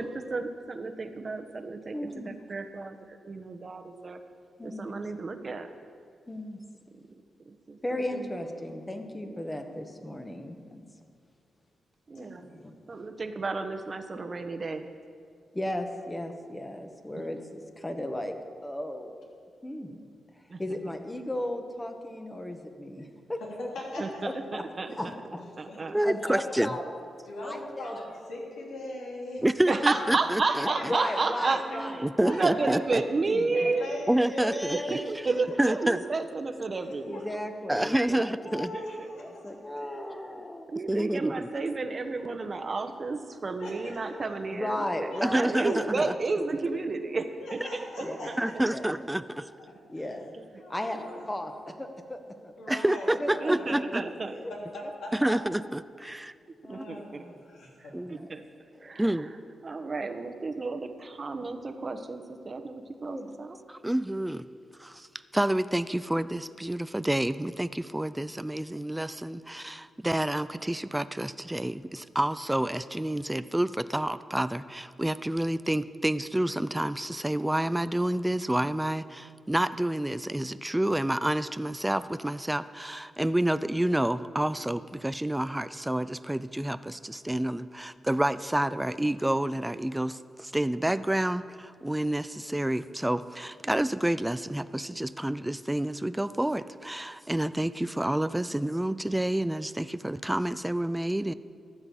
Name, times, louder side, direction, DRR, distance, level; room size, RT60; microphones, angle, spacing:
voice 1, 0.0-4.2 4.6-5.7 6.9-7.1 7.5-8.3 9.3-9.6 12.1-12.5 12.9-14.8 20.5-20.8 24.0-25.1 25.6-26.0 29.7-33.9 34.5-37.2 38.1-38.2 38.7-39.1 39.9-40.0 40.3-40.4 40.7-48.6 53.4-54.3 56.7-57.3 57.8-58.4 58.8-59.3 59.6-63.6, right 3 dB, 40° right, 8 dB, 1.1 m, -32 dB
voice 2, 1.9-2.3 4.6-4.9 6.3-6.6 7.8-10.8 12.1-12.3 15.5-18.3 18.6-19.2 19.6-20.1 20.6-23.7 24.2-24.3 25.0-25.4 26.0-26.8 27.4-27.9 30.8-32.4 33.2-33.4 37.0-38.6 39.1-40.7 44.5-45.6 48.0-48.3 48.7-48.8 49.9-50.4 50.7-52.5 53.2-54.5 54.8-54.9 57.9-58.3 58.8-58.9 59.7-59.8 63.0-63.3, left 1 dB, 15° left, 5 dB, 1.4 m, -36 dB
voice 3, 12.2-12.6 23.4-23.5 23.7-24.2 25.7-25.8 26.2-26.9 27.3-30.1 30.4-31.5 32.3-32.7 33.5-35.3 35.8-35.9 37.1-37.2 38.4-40.0 43.6-44.2 45.1-46.1 47.4-48.5 49.3-50.0 50.6-51.2 52.6-53.7 54.5-55.4 56.6-58.0, left 1 dB, 90° left, -3 dB, 3.3 m, -41 dB
voice 4, 25.9-26.7 29.4-30.7 32.0-33.0 34.1-35.0 35.6-36.0 37.7-38.7 40.9-41.5 45.2-46.1 48.4-49.5 52.7-54.0 55.1-56.3 56.7-56.9 57.9-58.2 59.0-59.3 63.7-64.5 64.8-65.1 65.3-101.3, right 1 dB, 10° right, 14 dB, 0.4 m, -28 dB
13.5 x 8.1 x 7.2 m, 2.2 s
cardioid pair, 70°, 0 cm